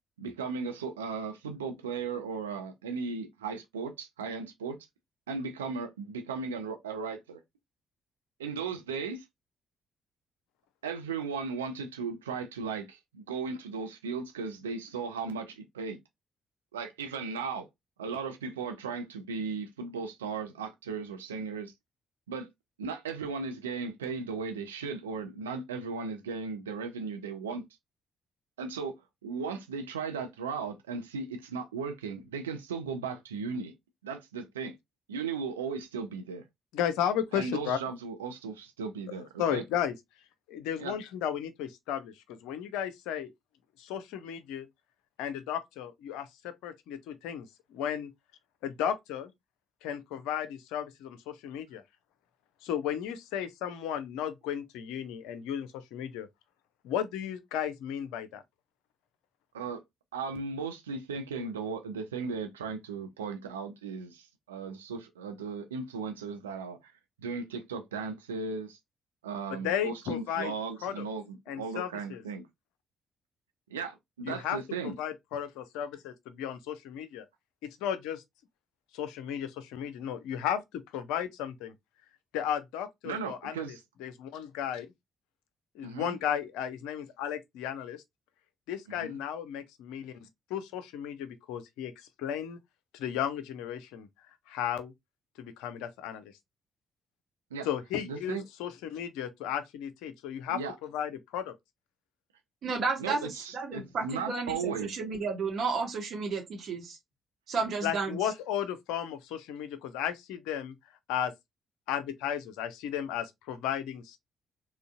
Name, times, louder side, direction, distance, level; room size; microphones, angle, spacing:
voice 1, 0.2-4.8 5.3-7.4 8.4-9.2 10.8-16.0 16.7-17.7 18.0-21.7 22.3-22.5 22.8-27.6 28.6-28.9 29.2-33.7 34.0-34.7 35.1-36.4 37.3-39.6 40.8-40.9 59.5-59.8 60.1-66.9 67.2-68.8 69.2-72.5 73.7-74.9 83.0-83.8 85.8-86.2 89.0-89.2 97.5-97.7 98.0-98.4 100.5-100.7 103.0-104.9, right 5 dB, 80° right, 0.4 m, -36 dB
voice 2, 36.7-37.8 39.1-39.9 40.5-43.3 43.8-44.7 45.2-48.1 48.6-49.3 49.8-51.8 52.6-56.3 56.8-58.4 69.6-70.5 70.8-71.1 71.5-72.2 74.2-74.6 74.8-77.3 77.8-78.2 78.9-81.7 82.3-84.9 85.8-88.0 88.7-91.9 92.2-92.6 92.9-94.1 94.5-94.9 95.4-96.3 97.7-101.5 107.8-110.7 111.1-111.3 111.9-114.2, left 9 dB, 70° left, 0.4 m, -34 dB
voice 3, 102.6-107.0 107.5-108.2, right 4 dB, 55° right, 1.0 m, -32 dB
3.7 x 2.2 x 2.4 m
figure-of-eight pair, 40°, 0 cm